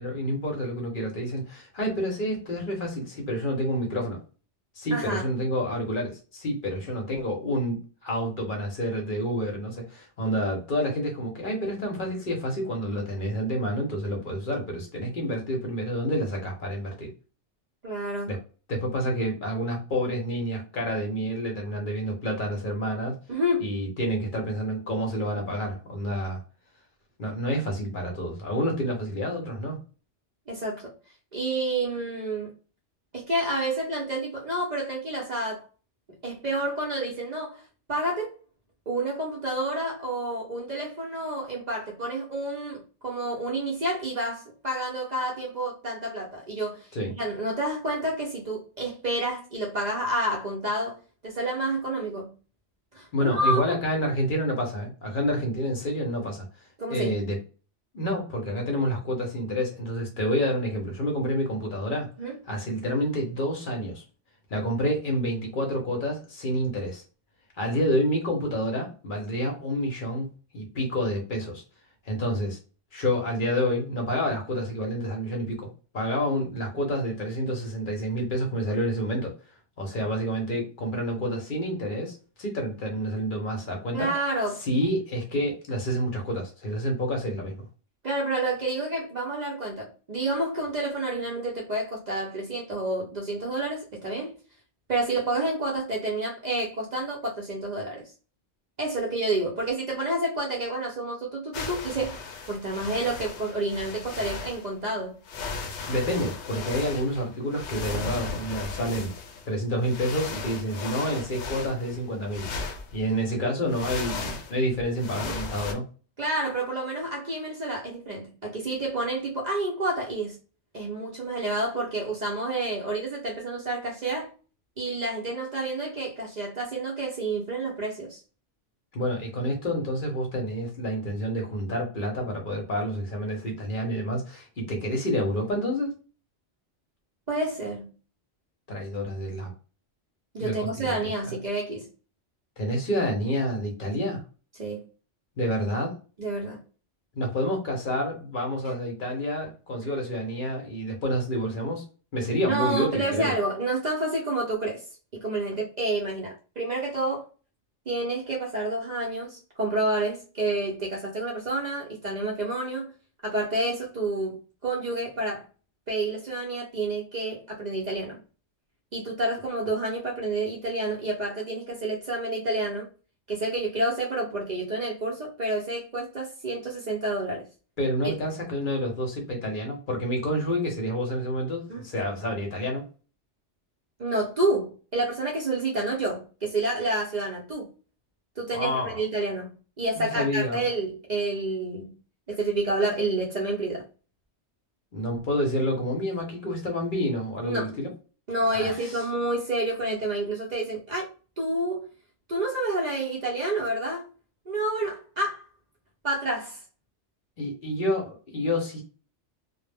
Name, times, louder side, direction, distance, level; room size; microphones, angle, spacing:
voice 1, 0.0-4.2 4.8-17.1 18.3-18.4 18.7-23.2 23.6-26.4 27.2-29.8 46.9-47.1 53.1-57.4 57.9-62.1 62.5-64.0 64.5-67.0 67.6-71.6 72.0-72.6 72.9-79.4 79.8-84.1 84.6-87.7 105.9-109.1 109.5-112.5 112.9-115.8 128.9-135.9 138.7-139.5 140.4-141.0 142.6-144.2 145.4-146.0 147.2-151.8 152.1-153.3 177.8-182.9 188.5-189.0 189.9-190.6 194.9-197.9 198.5-199.0 207.4-208.8, equal, 55° left, 0.7 m, -28 dB
voice 2, 4.9-5.2 17.8-18.3 23.3-23.7 30.5-30.9 31.3-32.5 33.1-35.6 36.2-38.4 38.9-46.9 47.1-51.0 51.2-52.3 52.9-53.7 56.8-57.2 62.2-62.4 83.9-84.6 88.0-94.3 94.9-98.1 98.8-102.2 102.5-105.2 116.2-120.4 120.7-124.3 124.8-128.2 137.3-137.9 140.3-141.9 144.6-144.9 146.2-146.6 148.6-148.8 152.4-154.9 155.1-157.3 157.9-162.9 163.2-165.5 165.9-168.2 168.9-172.9 173.3-177.5 178.0-178.1 181.7-181.8 184.0-187.7 188.4-192.0 192.3-193.8 197.4-197.8 198.3-201.9 202.3-204.1 204.5-205.4 206.0-206.6, right 2 dB, 50° right, 0.6 m, -29 dB
fabric movement wool, 101.5-104.7 105.2-113.2 113.7-115.7, left 4 dB, 80° left, 0.9 m, -36 dB
2.1 x 2.0 x 3.2 m
omnidirectional pair, 1.2 m